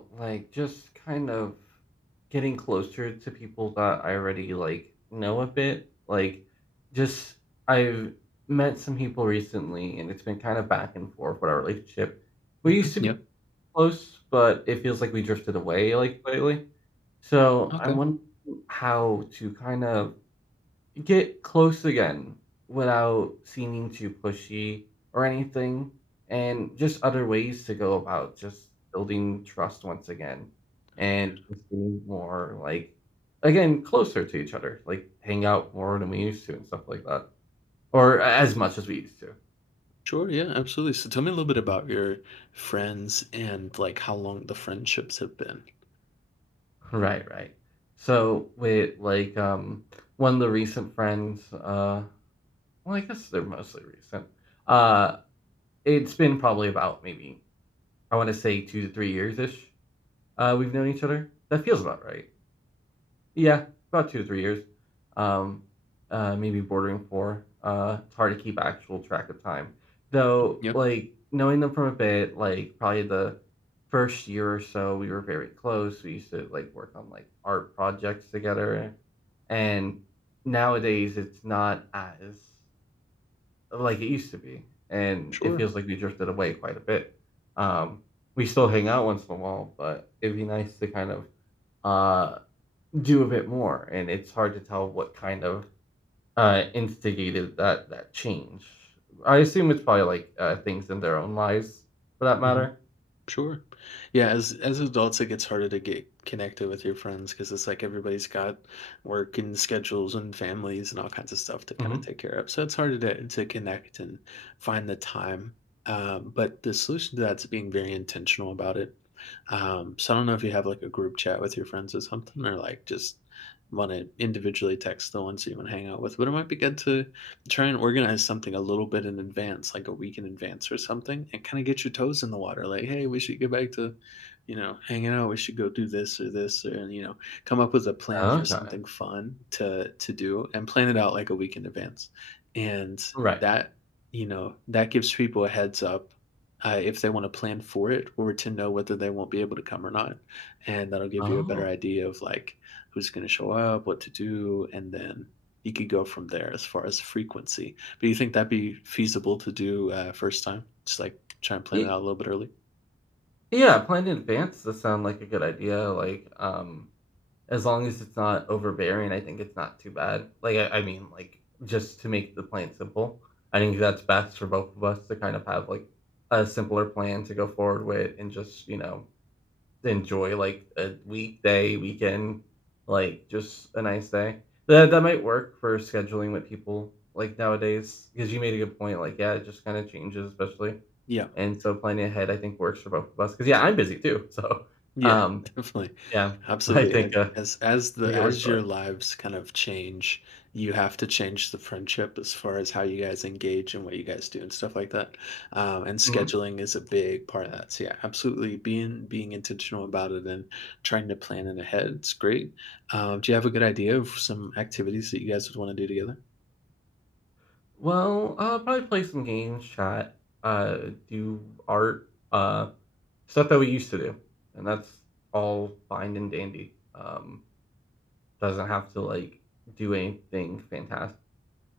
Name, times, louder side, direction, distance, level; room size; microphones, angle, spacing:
voice 1, 0.0-1.5 2.3-4.8 5.1-5.8 6.1-6.3 6.9-7.3 7.7-8.1 8.5-12.1 12.6-13.1 13.7-16.6 17.2-18.1 18.5-20.1 21.0-22.3 22.7-24.8 25.1-25.9 26.3-28.5 28.9-30.4 31.0-31.3 31.7-32.8 33.4-37.2 37.9-39.3 46.8-47.5 48.0-49.8 50.2-52.1 52.9-54.2 54.7-55.1 55.9-57.3 58.1-59.7 60.4-61.2 61.5-62.2 63.4-63.6 63.9-64.6 65.2-65.6 66.1-69.7 70.1-71.0 71.3-73.3 73.9-78.9 79.5-79.9 80.4-82.3 83.7-84.6 84.9-87.0 87.6-88.0 88.4-91.2 91.8-92.4 92.9-95.6 96.4-98.9 99.1-101.8 102.2-102.7 111.8-112.0 138.1-138.7 143.1-143.4 151.2-151.6 161.7-161.9 163.5-166.8 167.5-171.3 171.6-172.2 172.5-173.1 173.5-175.8 176.3-179.0 179.8-182.3 182.9-184.3 184.7-186.9 187.1-190.7 191.4-194.6 195.0-195.4 196.1-196.3 196.7-197.3 198.0-198.6 206.1-206.3 217.8-220.0 220.4-221.9 222.3-222.7 223.3-224.1 224.5-225.0 225.3-226.6 226.9-227.4 228.4-229.3 229.8-231.1, left 1 dB, 10° left, 0.9 m, -26 dB
voice 2, 12.7-13.1 17.7-18.0 40.1-45.6 70.6-70.7 85.4-85.6 102.4-102.7 103.3-115.5 115.9-118.9 119.2-143.2 143.4-143.7 144.1-146.0 146.6-155.2 155.6-161.1 161.4-162.5 191.1-191.3 195.0-195.2 195.7-216.2, left 4 dB, 40° left, 0.5 m, -29 dB
9.5 x 4.4 x 7.1 m
head